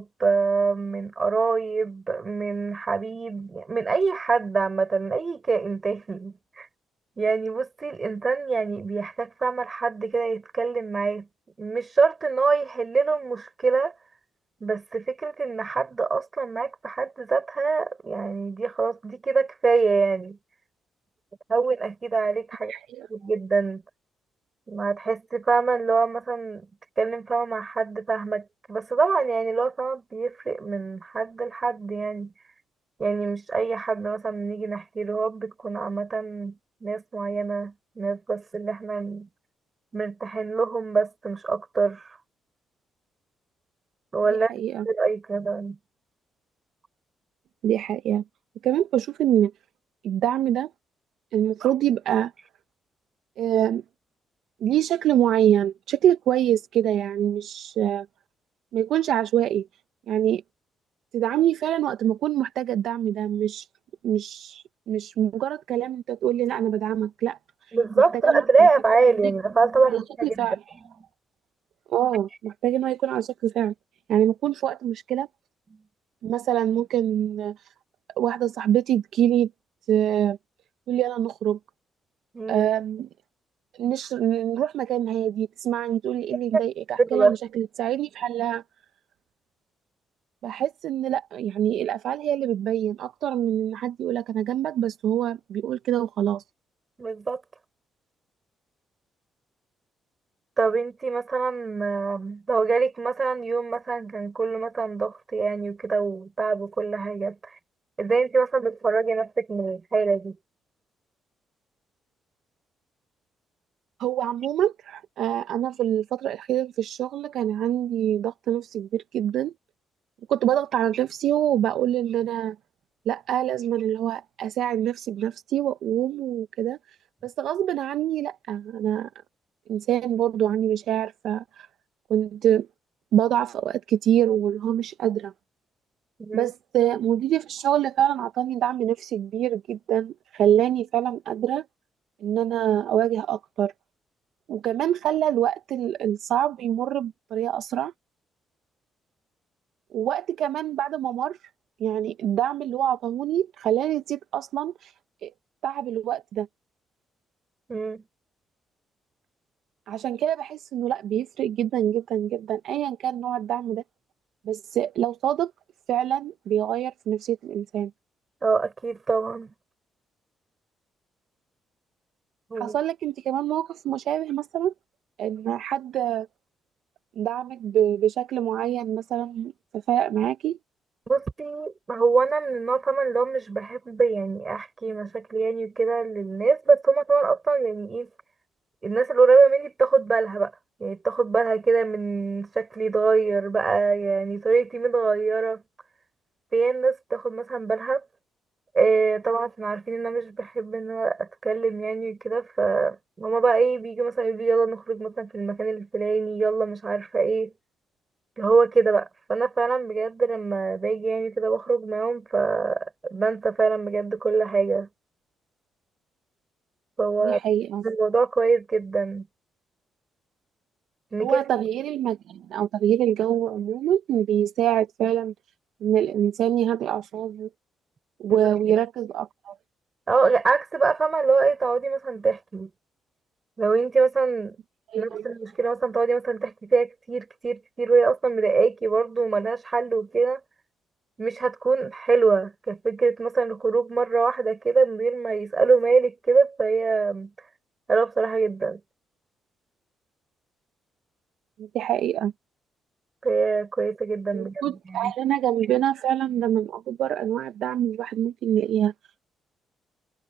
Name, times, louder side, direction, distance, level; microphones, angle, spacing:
voice 1, 0.0-6.7 7.2-11.3 11.6-13.9 14.6-20.4 21.5-22.7 23.1-23.8 24.7-26.7 27.0-32.3 33.0-36.6 36.8-39.3 39.9-42.2 44.1-45.8 67.7-70.5 82.3-82.7 86.5-86.6 87.0-87.4 97.0-97.4 100.6-107.4 108.0-110.4 136.2-136.5 157.7-158.0 168.4-169.5 172.5-172.8 181.1-188.1 188.8-190.5 190.8-195.6 196.5-198.0 198.7-207.5 208.4-214.9 217.0-217.4 217.8-219.3 221.1-221.4 228.3-228.4 230.1-232.7 233.6-234.6 234.9-240.4 241.2-247.3 247.9-248.8 253.2-255.1, right 4 dB, 35° right, 6.5 m, -24 dB
voice 2, 22.7-23.1 44.4-44.9 47.6-48.2 48.6-49.5 50.0-50.7 51.3-52.3 53.4-53.8 54.6-58.1 58.7-59.7 60.1-60.4 61.1-63.7 64.0-67.4 67.7-67.8 68.2-68.4 69.8-70.6 71.9-73.7 74.1-75.3 76.2-77.6 78.2-79.5 79.9-80.4 80.9-81.6 82.5-83.1 83.8-88.6 90.4-96.4 114.0-119.5 120.3-122.6 123.1-126.8 127.2-129.1 129.7-131.7 132.1-132.7 133.1-135.3 136.3-141.6 142.2-143.7 144.5-147.9 149.9-151.4 151.8-154.9 155.2-155.3 155.6-156.5 159.9-163.8 164.5-165.5 165.9-167.9 172.6-174.7 175.2-176.3 177.2-179.5 179.9-180.6 217.2-217.8 221.2-225.3 225.8-227.5 228.2-229.5 234.9-235.3 251.6-252.3 254.3-258.9, right 11 dB, 75° right, 0.8 m, -25 dB
cardioid pair, 90°, 0 cm